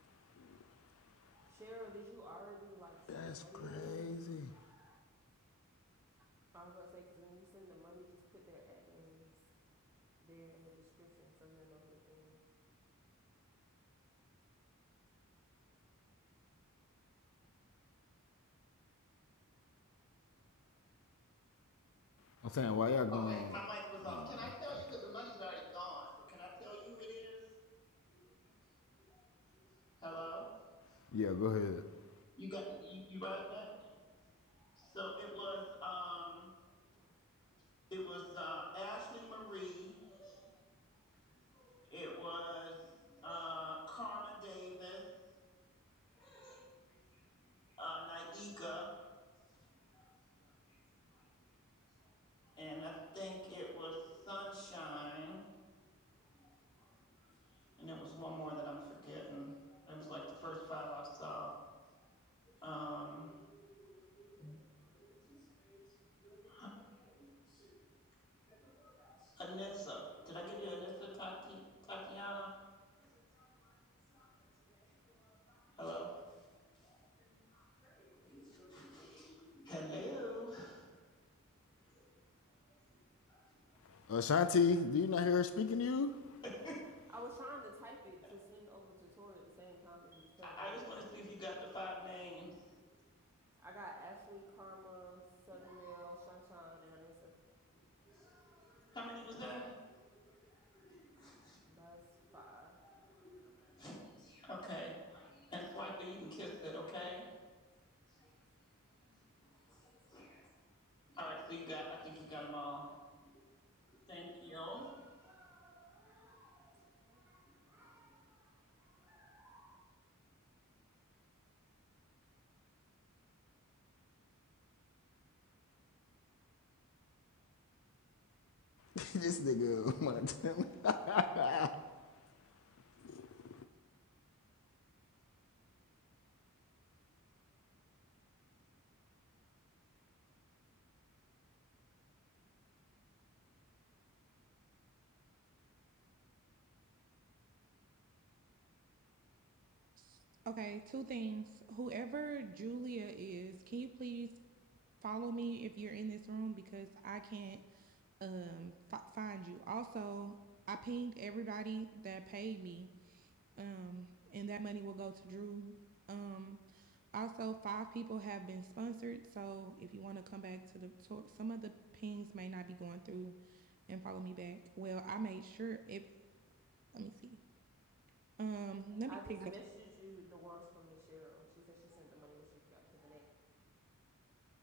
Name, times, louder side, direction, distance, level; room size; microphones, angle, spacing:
voice 1, 1.3-5.0 6.5-9.3 10.2-12.4 33.6-34.3 34.5-35.0 36.9-37.1 84.7-84.8 87.1-90.8 93.6-97.4 98.0-98.9 101.2-101.3 101.6-102.8 114.2-119.8 179.1-183.3, equal, 10° right, 1.2 m, -55 dB
voice 2, 3.1-4.5 22.4-23.5 24.1-24.2 31.1-31.8 83.9-86.2 129.0-131.8 133.0-133.6, left 5 dB, 65° left, 0.4 m, -34 dB
voice 3, 23.1-27.4 28.1-28.2 30.0-30.6 32.4-33.7 34.8-36.5 37.9-40.5 41.5-45.1 46.1-46.7 47.8-49.0 49.9-50.1 50.7-50.8 52.4-55.5 56.3-56.5 56.8-56.9 57.8-61.5 62.6-64.6 64.9-65.8 66.2-67.7 68.5-71.6 71.9-72.5 73.0-73.7 74.1-74.3 75.1-76.2 76.8-81.0 81.9-82.0 83.3-83.5 86.4-86.9 90.4-92.7 98.1-101.6 102.3-102.4 102.8-107.3 108.2-108.3 109.7-110.5 111.1-112.9 113.2-113.3 114.1-114.9, equal, 20° left, 4.2 m, -47 dB
voice 4, 150.5-154.3 155.0-160.4 160.7-163.3 163.6-165.7 166.1-176.0 176.9-177.4 178.4-179.5, right 4 dB, 40° right, 0.4 m, -44 dB
18.5 x 6.9 x 4.1 m
head